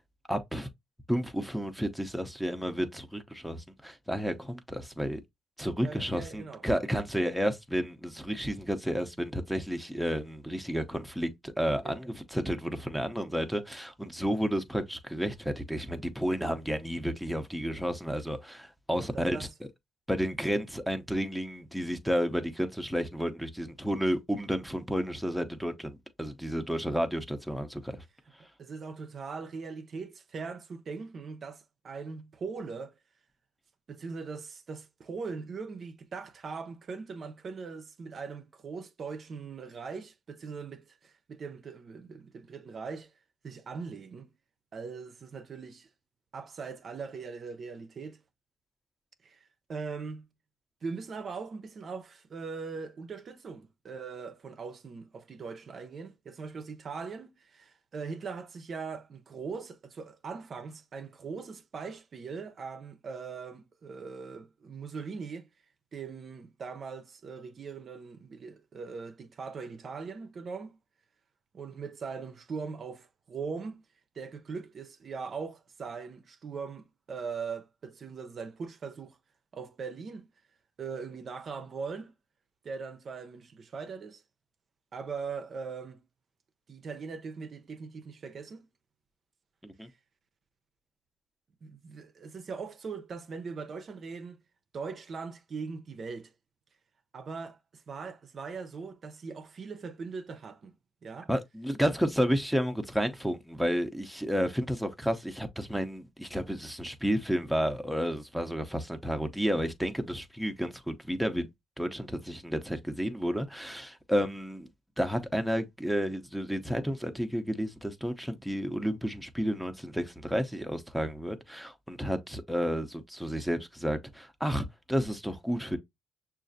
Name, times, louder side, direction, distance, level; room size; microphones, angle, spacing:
voice 1, 0.3-0.7 1.1-5.2 5.6-19.7 20.1-28.0 89.6-89.9 101.3-111.5 111.8-114.7 115.0-125.8, equal, ahead, 0.6 m, -31 dB
voice 2, 5.8-6.6 11.8-12.0 18.9-19.5 28.6-32.9 33.9-43.1 43.4-44.3 44.7-45.9 46.3-48.2 49.2-50.3 50.8-65.5 65.9-70.8 71.5-73.8 74.2-79.2 79.5-80.3 80.8-82.1 82.6-84.2 84.9-86.0 86.7-88.7 89.8-89.9 91.6-94.4 94.7-96.3 97.1-100.7 101.0-101.3, right 5 dB, 50° right, 0.5 m, -40 dB
6.2 x 2.4 x 2.6 m
cardioid pair, 90°, 0 cm